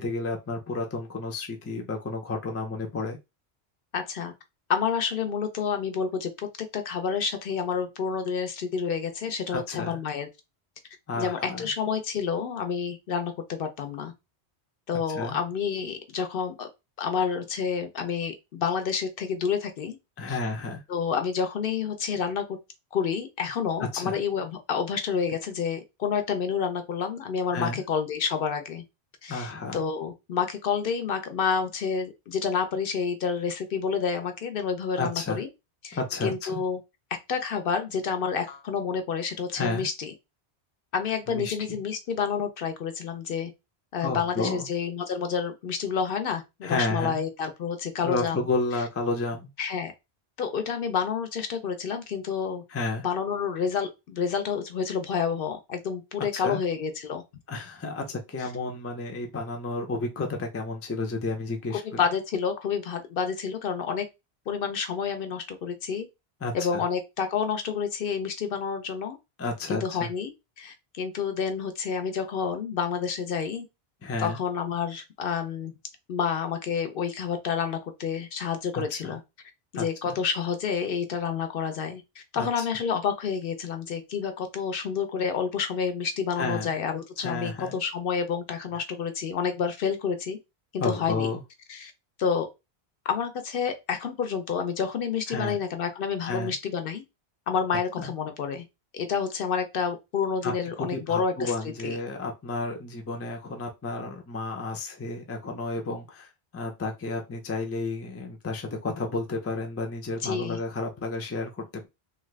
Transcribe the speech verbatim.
তে গেলে আপনার পুরাতন কোনো স্মৃতি বা কোনো ঘটনা মনে পড়ে? আচ্ছা। আমার আসলে মূলত আমি বলব যে প্রত্যেকটা খাবারের সাথেই আমার ও পুরোনো দিনের স্মৃতি রয়ে গেছে। সেটা হচ্ছে আচ্ছা। আমার মায়ের। যেমন একটা আহা! সময় ছিল আমি রান্না করতে পারতাম না। তো আচ্ছা। আমি যখন আ আমার হচ্ছে আমি বাংলাদেশের থেকে দূরে থাকি। হ্যাঁ, হ্যাঁ। তো আমি যখনই হচ্ছে রান্না কর করি, এখনো আচ্ছা। আমার এই অভ অভ্যাসটা রয়ে গেছে যে কোন একটা মেনু রান্না করলাম, আমি আমার হ্যাঁ। মাকে কল দেই সবার আগে। আহা! তো মাকে কল দেই, মাক মা হচ্ছে যেটা না পারি সেইটার রেসিপি বলে দেয় আমাকে। দেন ওইভাবে রান্না আচ্ছা। করি। আচ্ছা, কিন্তু আচ্ছা। একটা খাবার যেটা আমার এখনো মনে পড়ে সেটা হচ্ছে হ্যাঁ। মিষ্টি। আমি একবার নিজে, মিষ্টি। নিজে মিষ্টি বানানোর ট্রাই করেছিলাম যে আ বাংলাদেশের ওহহো! যেই মজার, মজার মিষ্টিগুলো হয় না? হ্যাঁ, হ্যাঁ। রসমালাই, তারপর হচ্ছে কালোজাম। রসগোল্লা, কালোজাম। হ্যাঁ, তো ওইটা আমি বানানোর চেষ্টা করেছিলাম। কিন্তু হ্যাঁ। বানানোর রেজাল্ট রেজাল্টটা হচ হয়েছিল ভয়াবহ। একদম পুড়ে আচ্ছা। কালো হয়ে গিয়েছিল। আচ্ছা কেমন মানে এই বানানোর অভিজ্ঞতাটা কেমন ছিল যদি আমি জিজ্ঞেস খুবই করি? বাজে ছিল, খুবই ভা বাজে ছিল। কারণ অনেক পরিমাণ সময় আমি নষ্ট করেছি এবং আচ্ছা। অনেক টাকাও নষ্ট করেছি এই মিষ্টি বানানোর জন্য। আচ্ছা, কিন্তু আচ্ছা। হয়নি। কিন্তু দেন হচ্ছে আমি যখন বাংলাদেশে যাই, হ্যাঁ। তখন আমার আম মা আমাকে ওই খাবারটা রান্না করতে সাহায্য আচ্ছা, করেছিল। যে আচ্ছা। কত সহজে এইটা রান্না করা যায়। তখন আমি আচ্ছা। আসলে অবাক হয়ে গিয়েছিলাম যে কিবা কত সুন্দর করে অল্প সময়ে মিষ্টি বানানো হ্যাঁ। যায়। আর অথচ হ্যাঁ, আমি হ্যাঁ। কত সময় এবং টাকা নষ্ট করেছি। অনেকবার ফেইল করেছি। কিন্তু হয়নি। ওহহো! তো আমার কাছে এখন পর্যন্ত আমি যখনই মিষ্টি হ্যাঁ, বানাই না কেন, এখন আমি ভালো হ্যাঁ। মিষ্টি বানাই। আমার মায়ের আচ্ছা। কথা মনে পড়ে। এটা হচ্ছে আমার একটা পুরোনো দিনের আপনি খুবই অনেক বড় একটা ভাগ্যবান যে স্মৃতি। আপনার জীবনে এখন আপনার মা আছে এখনো এবং আ তাকে আপনি চাইলেই তার সাথে কথা বলতে পারেন বা নিজের জি। ভালো লাগা খারাপ লাগা শেয়ার করতে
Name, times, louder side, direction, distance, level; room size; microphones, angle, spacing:
voice 1, 0.0-3.2 9.5-10.0 11.1-11.7 15.1-15.4 20.2-20.8 23.9-24.2 27.5-27.8 29.3-29.8 35.0-35.4 35.9-36.5 39.6-39.9 41.3-41.8 44.0-44.7 46.6-47.2 48.0-49.5 52.7-53.0 56.3-56.6 57.5-62.0 66.4-66.8 69.4-70.1 74.0-74.4 78.7-79.2 79.8-80.2 82.3-82.6 86.4-86.7 87.2-87.7 90.8-91.4 95.3-95.6 96.2-96.5 98.0-98.1 100.4-111.9, left 3 dB, 20° left, 0.4 m, -31 dB
voice 2, 3.9-4.3 4.7-10.3 11.2-14.1 14.9-16.7 17.0-20.0 20.3-20.4 20.9-22.4 22.9-28.8 29.2-35.5 35.8-36.8 37.3-40.1 40.9-43.5 43.9-48.4 49.6-49.9 50.4-52.6 53.0-57.2 61.7-64.0 64.5-66.1 66.5-69.2 69.7-70.3 70.6-73.6 74.2-75.7 76.1-79.2 79.7-90.4 90.7-91.3 91.7-91.9 92.2-92.5 93.1-97.0 97.5-98.6 98.9-101.5 101.8-102.0 110.2-110.6, left 6 dB, 65° left, 0.7 m, -29 dB
2.8 x 2.4 x 3.2 m
omnidirectional pair, 1.1 m